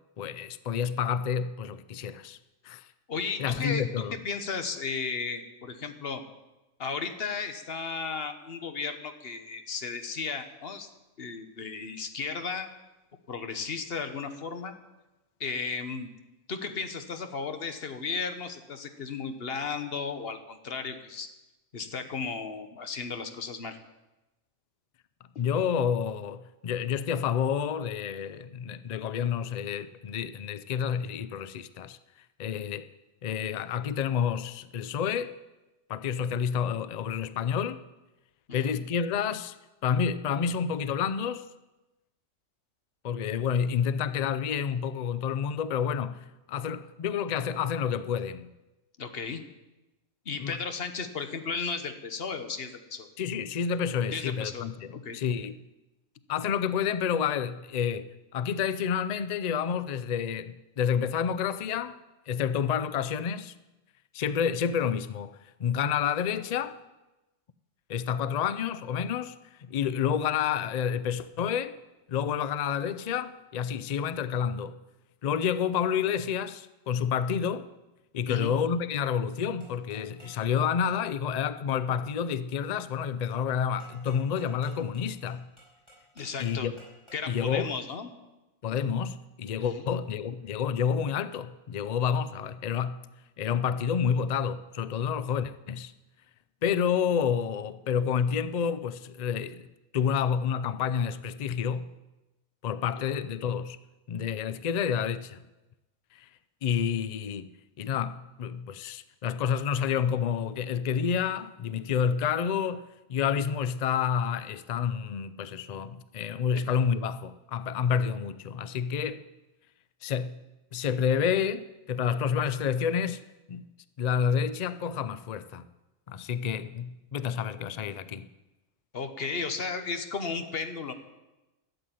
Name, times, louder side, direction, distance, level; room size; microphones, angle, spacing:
voice 1, 0.2-2.4 2.6-2.9 3.4-4.2 25.4-32.0 32.4-32.9 33.2-35.3 35.9-37.8 38.5-39.5 39.8-41.4 43.0-48.5 50.4-50.6 53.2-55.6 56.3-62.0 62.3-63.5 64.1-66.8 67.9-71.7 72.1-74.7 75.2-77.7 78.1-85.5 86.4-86.7 87.3-87.7 88.6-93.0 93.4-95.9 96.6-99.7 99.9-101.9 102.6-103.8 104.1-105.4 106.1-106.3 106.6-107.5 107.8-112.8 113.1-119.2 120.0-120.4 120.7-123.2 123.5-123.7 124.0-125.7 126.1-128.3, left 7 dB, 85° left, 0.3 m, -29 dB
voice 2, 3.1-6.2 6.8-10.9 11.2-12.7 13.3-14.7 15.4-16.1 16.5-21.3 21.7-23.8 38.5-38.8 49.0-49.4 50.2-53.1 54.1-55.2 78.3-78.6 86.2-86.7 87.1-88.1 89.6-89.8 128.9-130.9, left 5 dB, 50° left, 1.2 m, -34 dB
sound 1, 79.6-80.5 83.8-87.7, equal, 20° left, 5.6 m, -54 dB
12.5 x 8.0 x 9.1 m
omnidirectional pair, 1.4 m